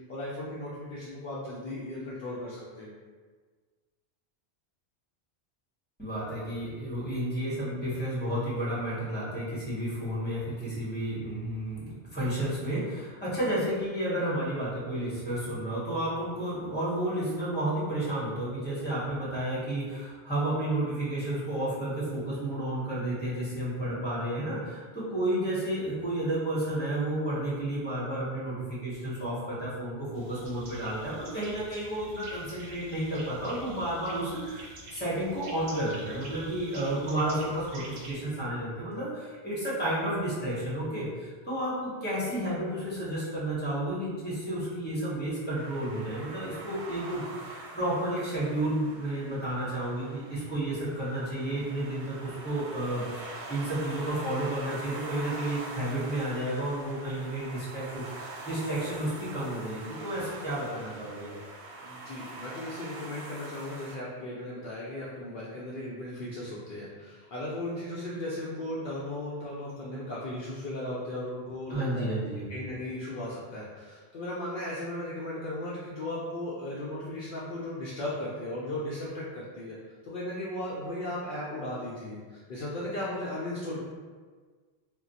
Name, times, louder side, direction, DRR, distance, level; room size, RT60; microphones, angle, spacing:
voice 1, 0.1-2.9 61.8-72.0 72.5-79.8 80.0-83.8, left 1 dB, 60° left, -7 dB, 0.6 m, -36 dB
voice 2, 6.0-61.4 71.7-72.4, right 1 dB, 10° left, -8 dB, 0.9 m, -31 dB
sound 1, 30.1-38.1, right 2 dB, 55° right, 0.5 m, -47 dB
sound 2, 45.6-64.0, right 2 dB, 80° right, 0.9 m, -44 dB
2.4 x 2.2 x 3.9 m, 1.5 s
omnidirectional pair, 1.1 m